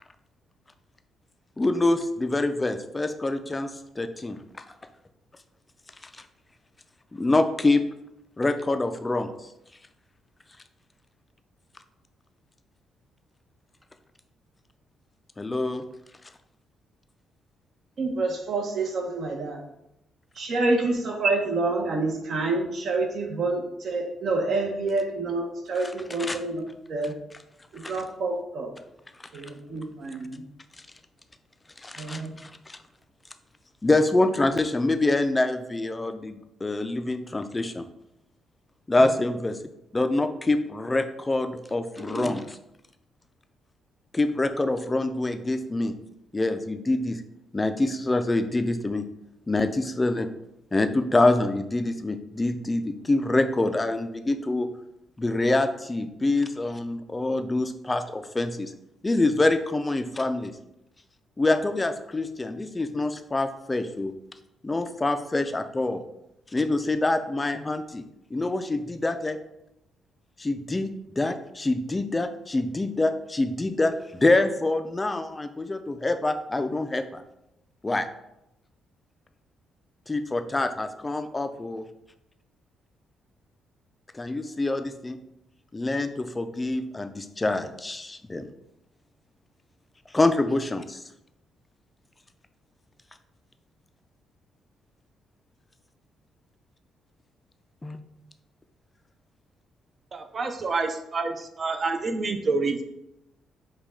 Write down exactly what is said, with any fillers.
Who knows the very verse? First Corinthians thirteen. Not keep record of wrongs. Hello? I think verse four says something like that. Charity suffereth long and is kind. Charity vaunteth, no, envieth not. Charity vaunteth not itself. It's not puffed up. There's one translation, maybe N I V or the uh, Living Translation. That same verse. Does not keep record of wrongs. Keep record of wrongdoing against me. Yes, you did this. nineteen sixty, you did this to me. nineteen sixty and two thousand, you did this to me. This, this, keep record and begin to be reactive based on all those past offenses. This is very common in families. We are talking as Christians. This is not far-fetched. Not far-fetched at all. We need to say that my auntie, you know what she did that time? She did that, she did that, she did that, she did that. Therefore, now I'm positioned to help her. I will not help her. Why? Tit for tat has come up. Oh. Can you see all these things? Learn to forgive and discharge them. Contributions. Pastor, I, I, I didn't mean to read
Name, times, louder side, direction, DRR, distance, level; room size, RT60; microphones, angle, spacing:
voice 1, 1.6-4.4 7.1-7.8 8.4-9.3 15.4-15.8 26.2-26.4 27.8-27.9 31.8-32.8 33.8-37.9 38.9-39.6 39.9-42.4 44.1-45.9 46.3-47.2 47.5-49.0 49.5-50.3 50.7-54.7 55.2-58.7 59.0-60.5 61.4-64.1 64.6-66.0 66.5-68.0 68.3-69.4 70.4-77.2 77.8-78.1 80.1-81.9 84.1-85.2 85.7-88.5 90.1-91.0 97.8-98.0, left 2 dB, 20° left, 8 dB, 0.4 m, -25 dB
voice 2, 18.0-19.6 20.3-26.6 26.9-27.1 27.7-28.7 29.3-30.4 32.0-32.4 38.9-39.1 42.1-42.3, right 3 dB, 60° right, 2 dB, 0.9 m, -28 dB
voice 3, 100.1-102.8, right 3 dB, 40° right, 6 dB, 0.5 m, -28 dB
5.0 x 2.3 x 3.6 m, 0.85 s
cardioid pair, 90°, 0 cm